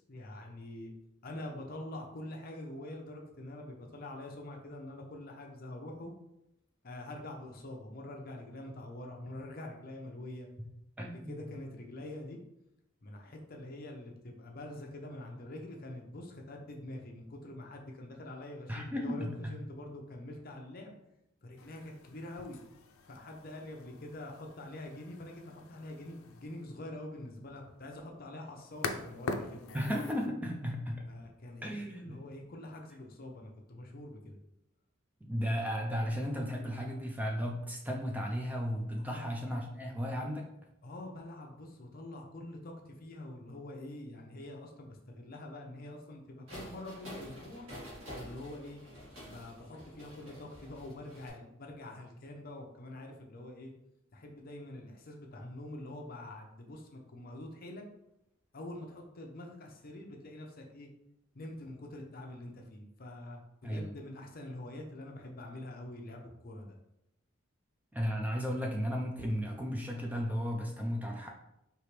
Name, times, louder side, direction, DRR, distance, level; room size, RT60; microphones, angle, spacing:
voice 1, 0.1-0.9 1.2-6.1 6.8-10.5 11.0-12.4 13.0-20.9 21.4-22.6 23.1-29.6 31.0-31.6 32.0-34.4 39.0-39.3 40.8-47.6 48.1-48.8 49.3-53.7 54.1-57.8 58.5-60.9 61.3-66.8, left 1 dB, 45° left, 1 dB, 0.7 m, -45 dB
voice 2, 11.0-11.5 18.7-19.6 29.7-31.0 31.6-32.3 35.2-40.5 63.6-63.9 67.9-71.3, equal, 10° right, 0 dB, 0.4 m, -35 dB
sound 1, 21.6-30.3, left 3 dB, 85° left, 0.5 m, -44 dB
sound 2, 46.5-51.3, equal, 80° right, 1.6 m, -48 dB
4.8 x 2.9 x 3.2 m, 0.83 s
head